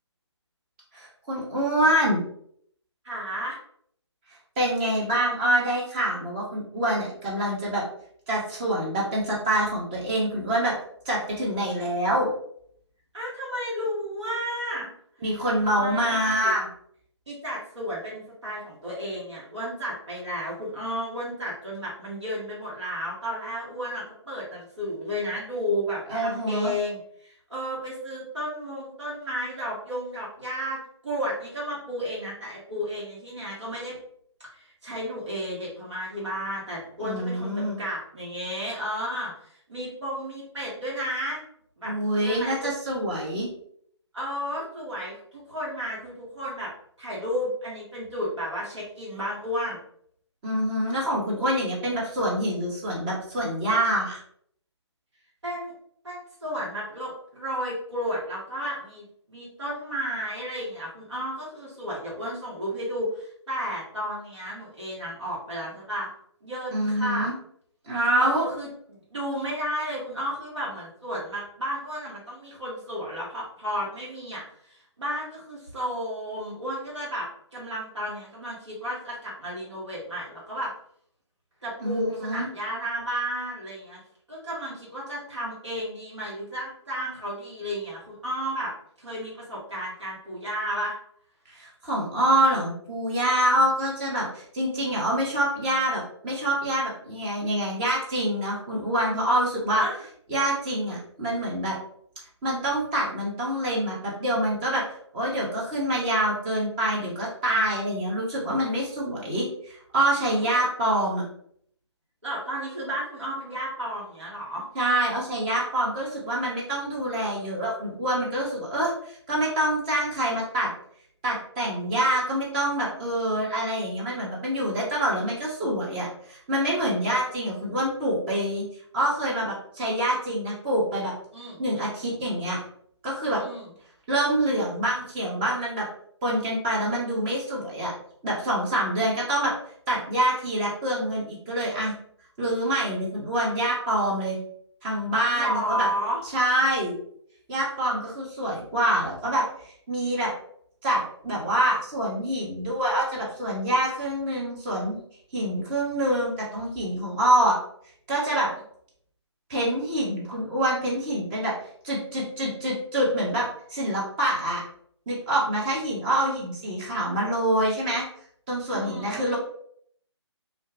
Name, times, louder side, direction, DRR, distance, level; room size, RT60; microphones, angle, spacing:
voice 1, 0.9-2.2 4.6-7.8 8.3-10.7 11.0-12.3 15.2-16.7 26.1-26.7 37.0-37.8 41.9-43.5 50.4-54.2 66.7-67.3 67.9-68.4 81.8-82.5 91.5-99.8 100.3-101.8 102.4-104.8 105.1-111.3 114.7-120.7 121.2-128.6 128.9-131.1 131.6-132.6 133.0-133.4 134.1-135.8 136.2-137.9 138.2-139.5 139.9-141.9 142.4-144.4 144.8-145.9 146.3-146.9 147.5-150.3 150.8-155.0 155.3-157.6 158.1-158.5 159.5-161.5 161.8-164.6 165.1-168.0 168.5-169.4, right 1 dB, 20° right, -4 dB, 0.7 m, -26 dB
voice 2, 3.0-3.6 13.1-14.9 15.8-16.5 17.3-34.0 34.5-41.4 41.8-42.7 44.1-46.7 47.0-49.8 55.4-55.7 56.0-66.1 66.4-67.3 68.2-80.7 81.6-84.0 84.3-91.0 99.8-99.9 110.4-110.6 112.2-114.6 131.3-131.6 133.4-133.7 145.3-146.2 168.7-169.4, equal, 75° right, -6 dB, 1.3 m, -33 dB
2.5 x 2.2 x 3.3 m, 0.65 s
figure-of-eight pair, 145°, 15 cm